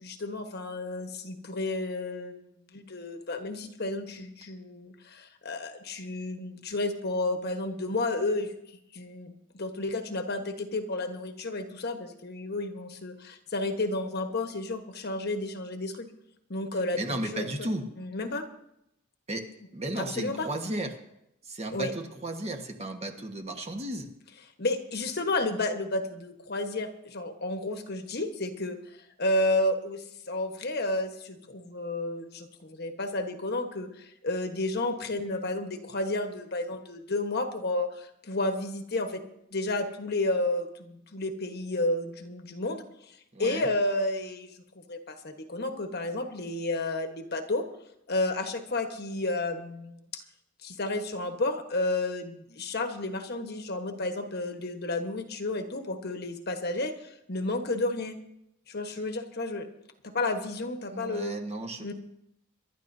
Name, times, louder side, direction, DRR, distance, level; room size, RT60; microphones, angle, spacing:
voice 1, 0.0-2.4 2.7-8.5 8.9-16.1 16.5-17.7 18.0-18.4 20.0-20.5 21.7-21.9 24.6-28.8 29.2-39.2 39.5-42.8 43.4-44.5 44.7-47.6 48.1-50.2 50.6-58.2 58.7-59.7 60.0-61.4 61.8-61.9, left 2 dB, 50° left, 6 dB, 1.3 m, -31 dB
voice 2, 16.9-17.9 19.3-21.0 21.4-24.1 43.3-43.7 60.8-61.9, right 1 dB, 30° right, 4 dB, 1.4 m, -34 dB
25.0 x 12.0 x 2.7 m, 0.81 s
head